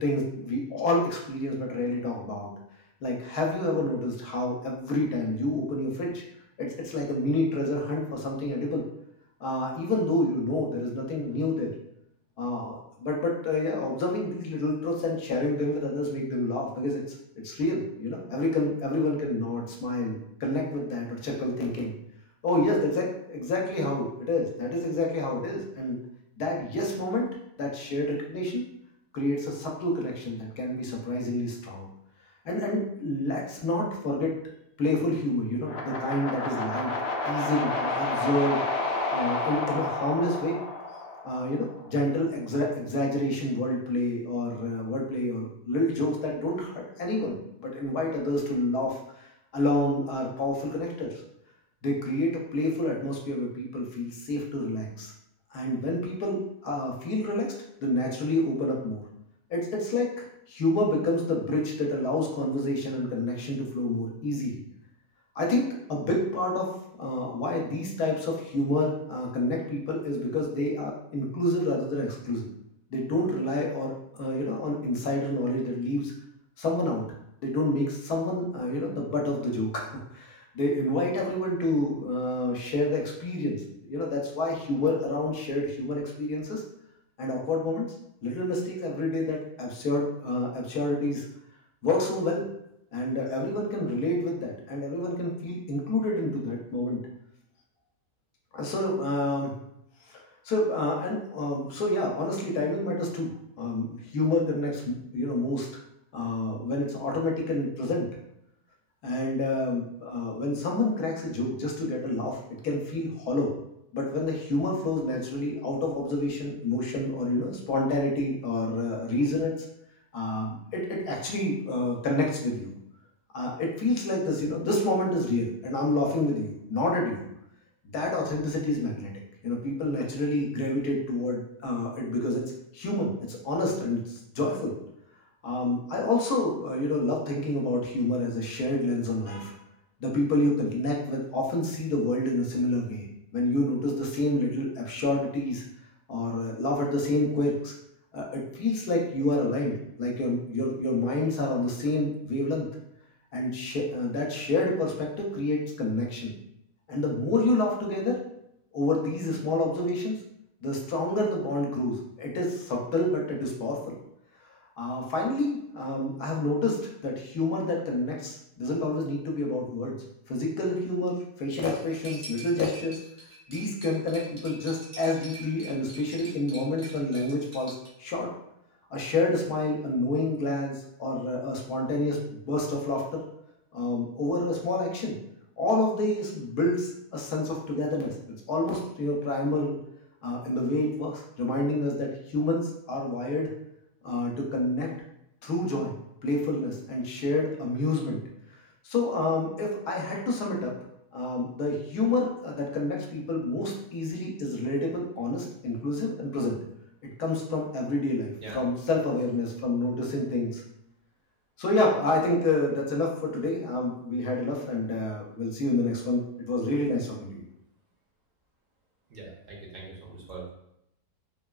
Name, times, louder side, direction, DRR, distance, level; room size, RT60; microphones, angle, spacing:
voice 1, 0.0-2.5 3.0-6.2 6.6-8.8 9.4-11.7 12.4-17.0 17.4-21.9 22.4-26.0 26.4-27.3 27.6-28.6 29.1-31.9 32.4-34.4 34.8-36.9 37.2-38.6 39.1-40.6 41.2-49.3 49.5-51.2 51.8-55.1 55.5-56.4 56.6-57.5 57.8-59.0 59.5-64.6 65.4-66.7 67.0-72.5 72.9-73.9 74.2-76.1 76.6-77.0 77.4-79.9 80.1-86.6 87.2-87.9 88.2-91.2 91.8-92.4 92.9-97.1 98.5-99.5 100.4-105.7 106.1-108.1 109.0-113.5 113.9-119.5 120.1-122.7 123.3-127.2 127.8-129.1 129.4-132.4 132.7-134.7 135.4-139.5 140.0-143.1 143.3-145.6 146.1-147.7 148.1-152.7 153.3-156.3 156.9-158.2 158.7-160.2 160.6-163.9 164.8-169.9 170.3-173.0 173.5-178.3 178.9-180.7 181.0-183.2 183.7-185.2 185.6-189.8 190.2-193.5 194.0-194.9 195.4-195.9 196.2-198.2 198.8-200.8 201.1-206.6 207.0-210.6 211.6-217.5, left 2 dB, 80° left, 0 dB, 1.2 m, -28 dB
sound 1, 35.6-41.8, left 2 dB, 60° left, 0.6 m, -30 dB
Cutlery silverware, 171.6-177.9, right 2 dB, 30° right, 0.6 m, -44 dB
voice 2, 219.1-220.5, right 3 dB, 60° right, -4 dB, 1.1 m, -42 dB
3.4 x 2.2 x 2.2 m, 0.78 s
omnidirectional pair, 1.7 m